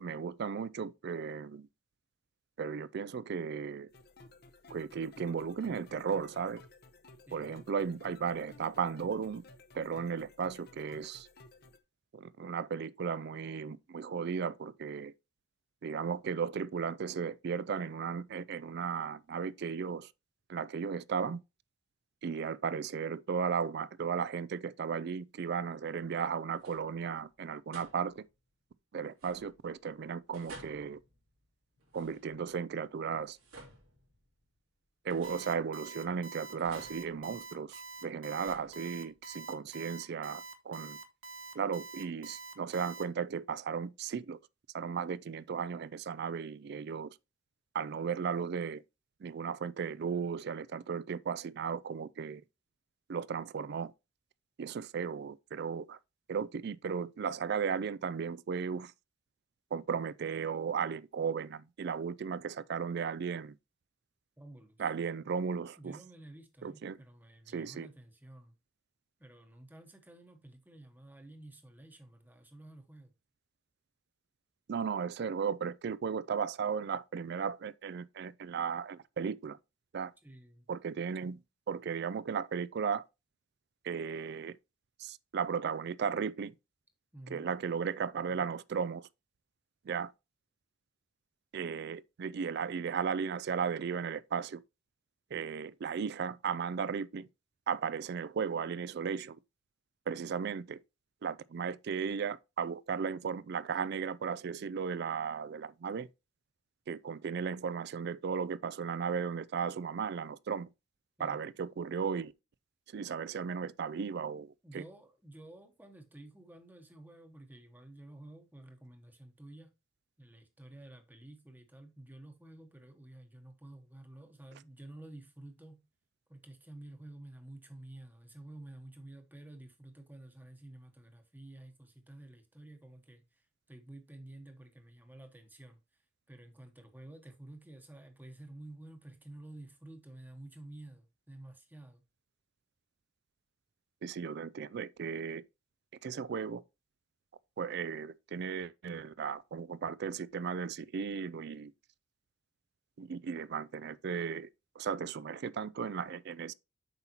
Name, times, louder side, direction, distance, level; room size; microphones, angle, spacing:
voice 1, 0.0-1.7 2.6-3.9 4.7-6.6 7.3-9.4 9.7-11.3 12.1-15.1 15.8-20.1 20.5-21.4 22.2-28.2 28.9-31.0 31.9-33.4 35.0-41.0 41.5-44.4 44.7-47.2 47.7-48.8 49.2-52.4 53.1-53.9 54.6-56.0 56.3-58.9 59.7-63.5 64.8-66.0 66.6-67.0 67.5-67.9 74.7-79.6 79.9-80.1 80.7-81.4 81.7-83.0 83.8-84.5 85.0-86.5 87.3-89.1 89.9-90.1 91.5-94.6 95.3-97.3 97.7-99.4 100.1-100.8 101.2-106.1 106.9-110.7 111.2-112.3 112.9-114.8 144.0-145.4 146.0-146.6 147.6-151.7 153.0-154.5 154.8-156.5, right 6 dB, 50° right, 0.3 m, -35 dB
sound 1, 3.9-11.8, left 3 dB, 50° left, 0.8 m, -57 dB
voice 2, 7.3-7.6 64.4-64.9 65.8-68.5 69.2-73.1 80.2-80.7 87.1-87.5 111.2-111.4 114.6-119.7 120.2-125.8 126.3-142.0, right 1 dB, 10° right, 1.0 m, -51 dB
sound 2, 26.6-27.1 27.7-28.4 29.1-29.8 30.3-32.6 33.2-34.5 35.1-36.0 36.6-37.8 38.3-39.2, right 2 dB, 85° right, 3.2 m, -55 dB
Alarm, 35.2-43.0, right 4 dB, 70° right, 1.2 m, -46 dB
7.9 x 5.7 x 2.9 m
head